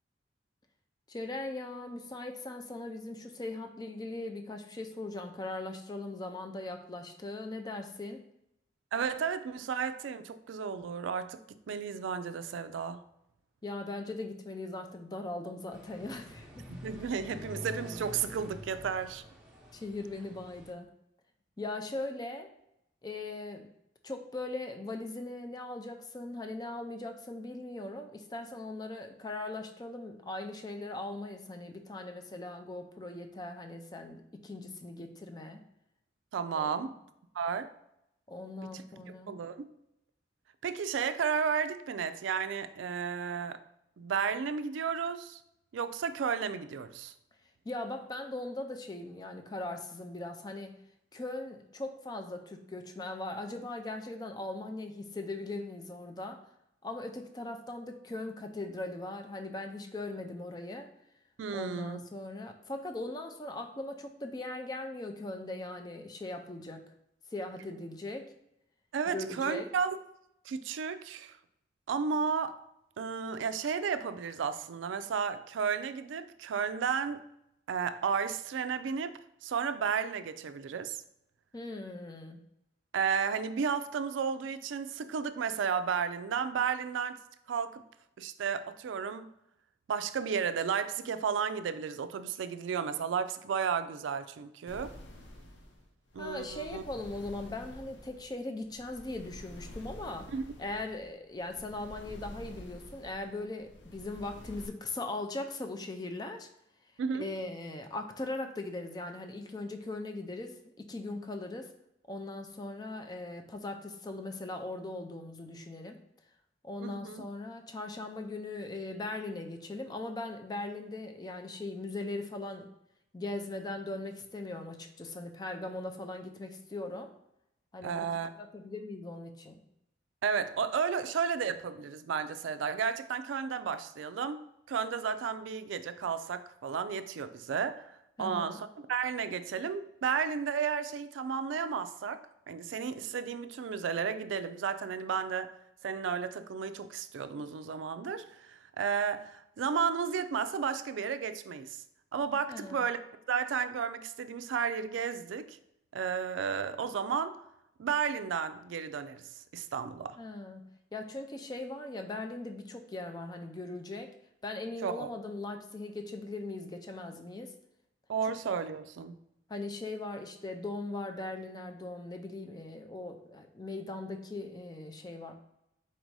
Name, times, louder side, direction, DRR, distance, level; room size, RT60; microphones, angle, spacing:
voice 1, 1.1-8.2 13.6-16.7 19.7-20.9 21.6-22.5 23.0-23.7 24.0-35.6 36.5-36.9 38.3-39.4 47.6-50.8 51.1-56.4 56.8-60.9 61.5-66.9 67.3-68.3 69.1-69.7 81.5-82.4 96.2-100.3 100.6-106.5 107.1-111.7 112.1-116.0 116.6-122.7 123.1-127.1 127.7-128.1 128.4-129.6 138.2-138.6 152.5-152.8 160.2-164.1 164.4-167.5 169.5-175.3, left 2 dB, 20° left, 5 dB, 0.4 m, -40 dB
voice 2, 8.9-11.4 11.7-13.0 16.7-19.2 36.3-36.9 37.3-37.7 38.7-39.7 40.6-43.6 44.0-45.4 45.7-47.1 61.4-62.0 68.9-70.0 70.5-71.4 71.9-72.6 73.0-77.2 77.7-81.0 82.9-87.2 87.5-87.8 88.2-89.3 89.9-94.9 96.1-96.8 100.3-100.4 107.0-107.3 116.8-117.2 127.8-128.3 130.2-134.4 134.7-138.6 138.9-145.5 145.8-151.8 152.1-153.0 153.3-155.6 155.9-157.4 157.8-159.2 159.5-160.2 164.8-165.1 168.1-169.2, right 6 dB, 80° right, 11 dB, 0.3 m, -33 dB
sound 1, 15.7-20.7, equal, 5° right, 0.7 m, -47 dB
sound 2, 94.7-104.7, equal, 75° left, 0.7 m, -49 dB
4.3 x 2.6 x 4.6 m, 0.82 s
head